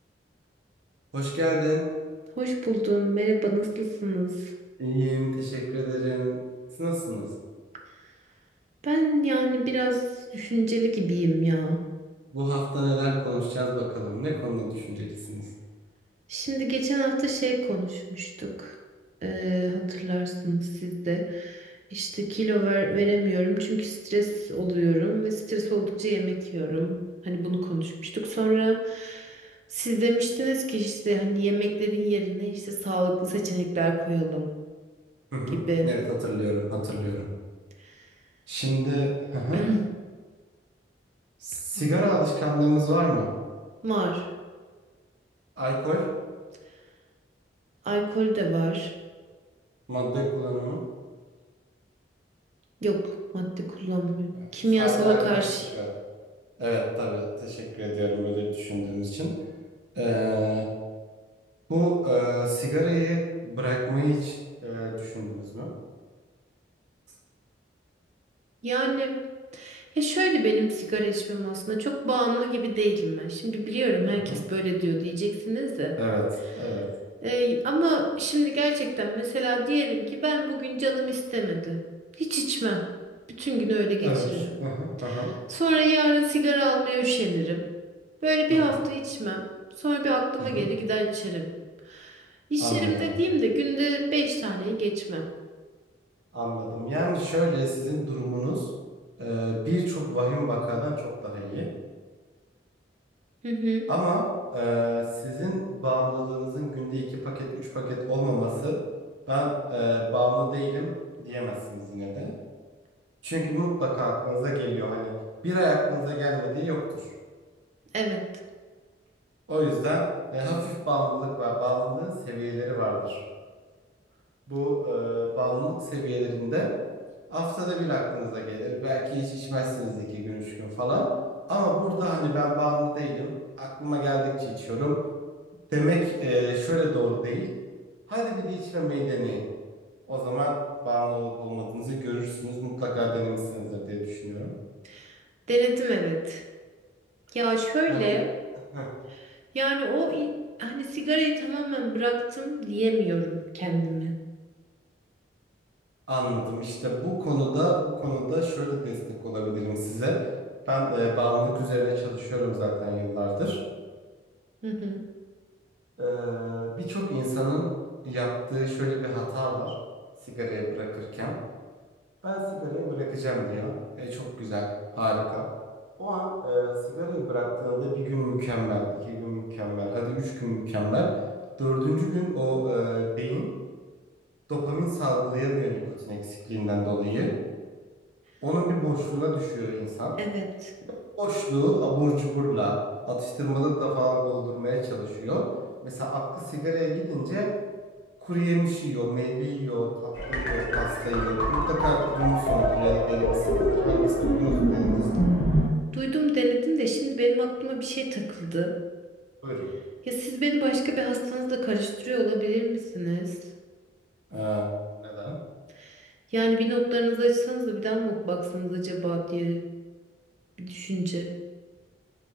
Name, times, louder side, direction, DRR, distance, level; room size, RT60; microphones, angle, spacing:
voice 1, 1.1-1.9 4.8-6.4 6.8-7.3 12.3-15.4 35.3-37.2 38.5-39.6 41.4-43.3 45.6-46.0 49.9-50.8 54.8-55.4 55.7-55.9 56.6-59.3 59.9-60.7 61.7-65.7 74.3-74.4 76.0-76.2 76.5-76.8 84.0-84.2 84.6-85.3 88.5-88.7 90.4-90.7 92.6-93.1 96.3-98.7 99.2-100.9 101.2-101.7 103.9-104.2 104.5-108.8 109.3-112.3 113.2-115.1 115.4-116.8 119.5-120.0 120.3-123.2 124.5-126.7 127.3-131.1 131.5-135.0 135.7-137.5 138.1-139.4 140.1-140.6 140.8-144.5 147.9-148.1 148.7-148.9 156.1-160.3 160.7-163.6 166.0-167.7 168.0-169.7 170.4-171.3 172.2-174.7 174.9-175.5 176.0-181.1 181.6-183.5 184.5-185.8 186.1-187.3 188.4-190.1 191.2-192.8 193.1-195.4 195.8-197.5 198.2-205.3 209.4-209.7 214.3-215.3, right 1 dB, 75° right, -2 dB, 0.7 m, -28 dB
voice 2, 2.4-4.5 8.8-11.8 16.3-18.7 19.2-34.5 35.5-35.9 39.5-39.8 43.8-44.3 47.8-48.9 52.8-55.7 68.6-69.1 69.5-76.0 77.2-81.8 82.2-82.8 83.4-84.5 85.0-87.6 88.2-89.4 89.8-91.5 91.9-92.2 92.5-95.2 103.4-103.9 117.9-118.2 144.8-145.1 145.5-146.4 147.3-148.3 149.5-150.3 150.6-154.1 164.6-165.0 190.2-190.7 205.9-208.7 210.1-213.4 215.8-216.0 216.3-219.6 220.6-221.4, right 2 dB, 40° right, 3 dB, 0.4 m, -26 dB
sound 1, 200.2-205.7, equal, 80° left, 0.8 m, -25 dB
3.1 x 2.5 x 3.8 m, 1.4 s
head